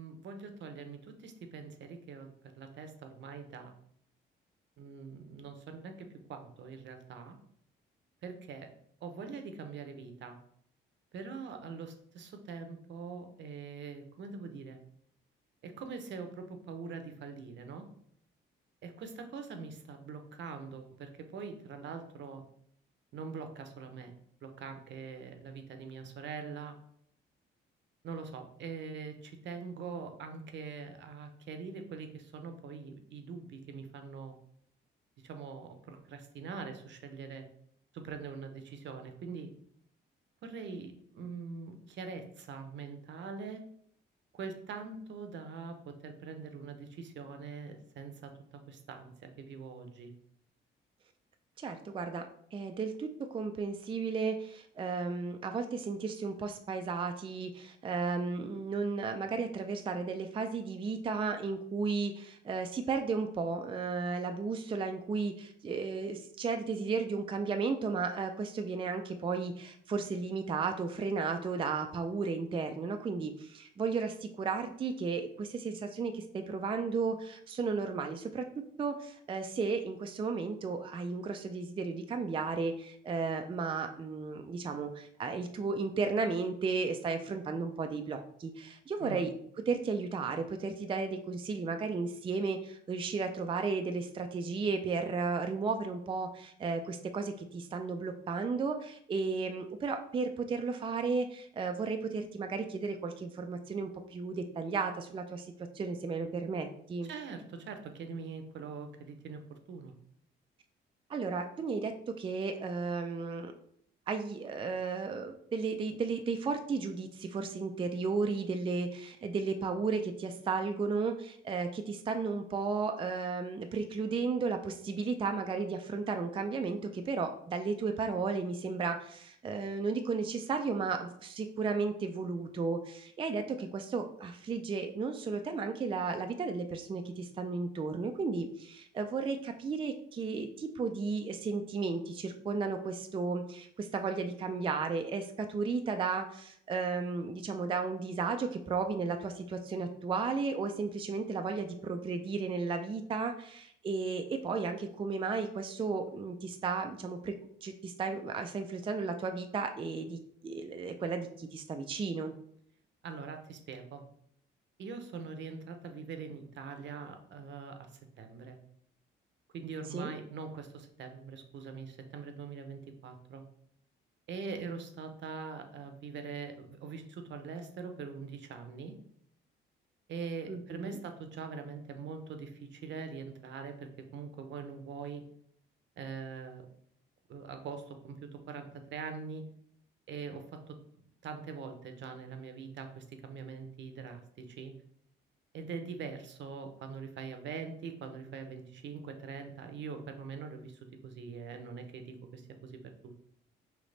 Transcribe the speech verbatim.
Mhmm, voglio togliermi tutti 'sti pensieri che ho per la testa ormai da mhmm, non so neanche più quanto in realtà, perché ho voglia di cambiare vita, però allo stesso tempo, ehm, come devo dire, è come se ho proprio paura di fallire, no, e questa cosa mi sta bloccando, perché poi tra l'altro non blocca solo me, blocca anche la vita di mia sorella. Non lo so, ehm, ci tengo anche a chiarire quelli che sono poi i dubbi che mi fanno, diciamo, procrastinare su scegliere su prendere una decisione. Quindi vorrei, mhmm, chiarezza mentale, quel tanto da poter prendere una decisione senza tutta quest'ansia che vivo oggi. Certo, guarda, è del tutto comprensibile, ehm, a volte sentirsi un po' spaesati, ehm, non magari attraversare delle fasi di vita in cui, ehm, si perde un po', ehm, la bussola, in cui, ehm, s c'è il desiderio di un cambiamento, ma, ehm, questo viene anche poi forse limitato o frenato da paure interne, no, quindi voglio rassicurarti che queste sensazioni che stai provando sono normali, soprattutto ehm, se in questo momento hai un grosso desiderio di cambiare, ehm, ma, mhmm, diciamo, ehm, il tuo internamente stai affrontando un po' dei blocchi. Io Mh. vorrei poterti aiutare, poterti dare dei consigli, magari insieme riuscire a trovare delle strategie per eh, rimuovere un po', ehm, queste cose che ti stanno bloccando, ehm, però per poterlo fare, ehm, vorrei poterti magari chiedere qualche informazione un po' più dettagliata sulla tua situazione, se me lo permetti. Certo, certo, chiedimi quello che ritieni opportuno. Allora, tu mi hai detto che, uhm, hai, uhm, delle dei delle dei forti giudizi forse interiori, delle ehm, delle paure che ti assalgono, ehm, che ti stanno un po', uhm, precludendo la possibilità magari di affrontare un cambiamento che però, dalle tue parole, mi sembra, uhm, non dico necessario, ma v sicuramente voluto. E hai detto che questo affligge non solo te, ma anche la la vita delle persone che ti stanno intorno. E quindi Ehm, vorrei capire che tipo di sentimenti circondano questo questa voglia di cambiare. È scaturita da ehm, diciamo da un disagio che provi nella tua situazione attuale o è semplicemente la voglia di progredire nella vita? E e poi anche come mai questo, mhmm, ti sta diciamo pre ci ti sta a sta influenzando la tua vita e di e quella di chi ti sta vicino. Allora ti spiego. Io sono rientrata a vivere in Italia, uhm, a settembre, quindi Sì? ormai non questo settembre, scusami, settembre duemilaventiquattro, e ero stata a vivere ho vissuto all'estero per undici anni e per me è Mh-mh. stato già veramente molto difficile rientrare perché comunque vuoi non vuoi, ehm, uhm, agosto ho compiuto quarantatré anni e ho fatto tante volte già nella mia vita questi cambiamenti drastici ed è diverso quando li fai a venti, quando li fai a venticinque, trenta, io perlomeno li ho vissuti così, eh, non è che dico che sia così per tutti.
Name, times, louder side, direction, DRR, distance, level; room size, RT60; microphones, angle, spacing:
voice 1, 0.0-2.3 2.6-3.7 4.8-7.4 8.2-8.7 9.0-10.4 11.1-14.8 15.6-17.9 18.8-22.4 23.1-24.1 24.4-26.8 28.0-34.3 35.2-37.5 37.9-39.5 40.4-43.6 44.3-48.3 48.7-50.1 89.0-89.3 107.0-109.9 163.0-164.0 164.8-167.9 168.2-168.6 169.5-173.4 174.3-178.9 180.1-185.2 186.0-186.7 187.3-189.4 190.1-190.8 191.2-194.7 195.5-202.8, right 5 dB, 65° right, 7 dB, 0.7 m, -43 dB
voice 2, 51.6-78.4 78.8-89.3 89.7-107.1 111.1-111.9 112.2-113.5 114.1-157.3 157.6-162.3 169.9-170.1 180.5-181.0, right 4 dB, 25° right, 6 dB, 0.4 m, -34 dB
3.3 x 2.9 x 3.9 m, 0.66 s
cardioid pair, 90°, 20 cm